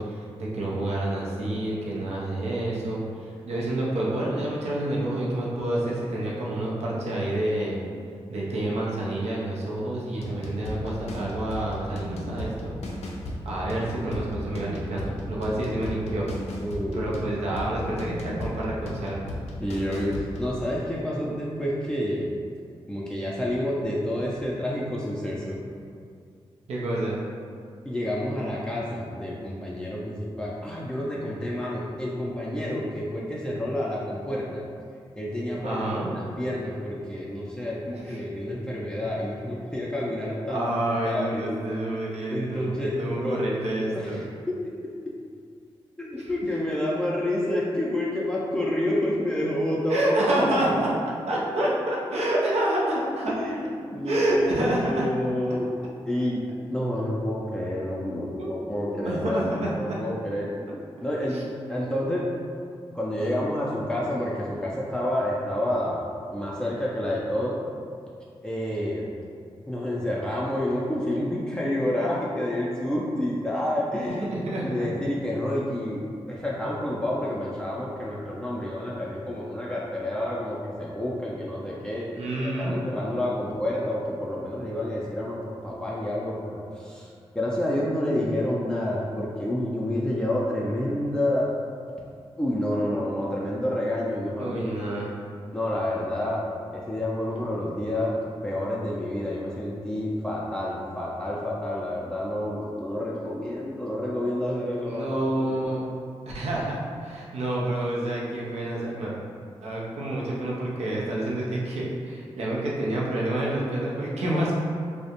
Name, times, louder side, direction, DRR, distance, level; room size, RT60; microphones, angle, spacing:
voice 1, 0.0-7.8 8.3-12.7 13.4-16.3 16.9-19.2 26.7-27.2 35.6-36.1 38.0-38.2 40.5-42.7 43.0-44.2 46.2-46.3 49.9-50.9 51.3-53.3 54.1-55.1 58.4-58.5 58.8-60.0 61.3-61.4 63.2-63.4 74.3-74.8 81.8-81.9 82.2-82.7 94.3-95.1 104.9-105.9 106.3-109.1 109.6-114.6, right 1 dB, 80° right, -5 dB, 0.5 m, -28 dB
Rock drum loop, 10.2-20.5, left 1 dB, 80° left, 0.4 m, -35 dB
voice 2, 16.6-17.1 19.6-22.3 22.9-25.6 27.8-34.6 35.2-40.7 41.1-41.5 42.3-43.5 43.9-44.6 46.0-50.2 53.3-55.7 56.1-56.4 56.7-60.5 61.0-61.4 61.7-62.3 62.9-67.6 68.4-69.1 69.7-74.3 74.6-91.5 92.4-94.7 95.5-96.4 96.7-98.2 98.4-105.2 105.5-105.6, left 1 dB, 10° left, -5 dB, 0.4 m, -29 dB
2.3 x 2.0 x 2.8 m, 2.2 s
supercardioid pair, 45°, 11 cm